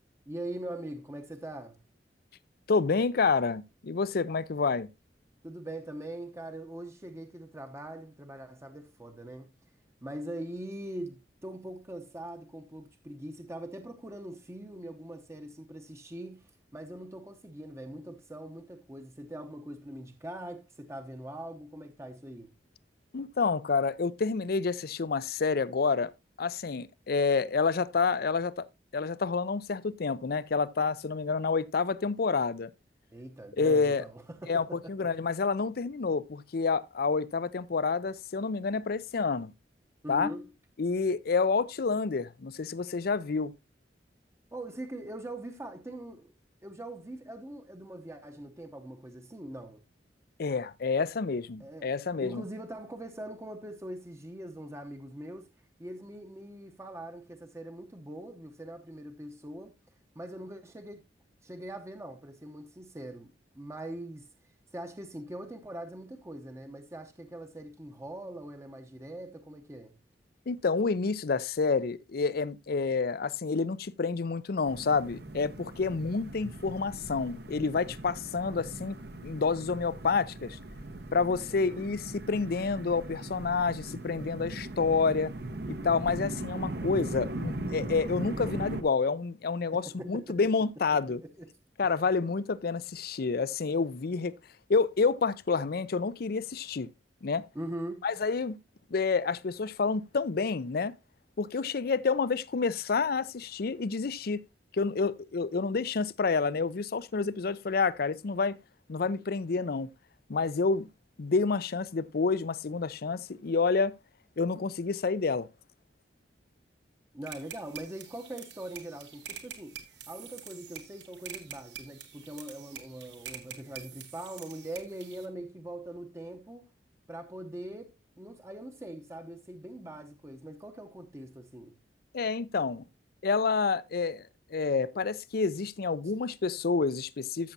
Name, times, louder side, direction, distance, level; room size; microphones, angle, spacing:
voice 1, 0.3-1.8 5.4-9.5 10.0-22.5 33.1-35.1 40.0-40.5 44.5-46.3 46.6-49.8 51.6-55.5 55.8-59.7 60.1-61.0 61.4-70.0 81.1-81.8 89.7-90.4 91.1-91.5 97.5-98.0 117.1-119.8 120.1-126.7 127.1-131.7, right 1 dB, 15° right, 0.8 m, -42 dB
voice 2, 2.7-4.9 23.1-26.1 26.4-28.7 28.9-32.7 33.6-34.0 34.5-39.5 40.1-40.3 40.8-43.5 50.4-52.4 70.5-79.0 79.2-80.6 81.1-85.3 85.7-91.2 91.8-94.3 94.7-96.9 97.2-97.4 98.0-98.6 98.9-100.9 101.4-104.4 104.7-108.6 108.9-109.9 110.3-110.9 111.2-113.9 114.4-115.5 132.1-132.8 133.2-134.2 134.5-137.5, left 4 dB, 60° left, 0.5 m, -29 dB
sound 1, 74.7-88.8, right 1 dB, 65° right, 1.1 m, -39 dB
sound 2, 117.3-125.3, right 9 dB, 80° right, 1.8 m, -46 dB
13.5 x 7.1 x 2.7 m
head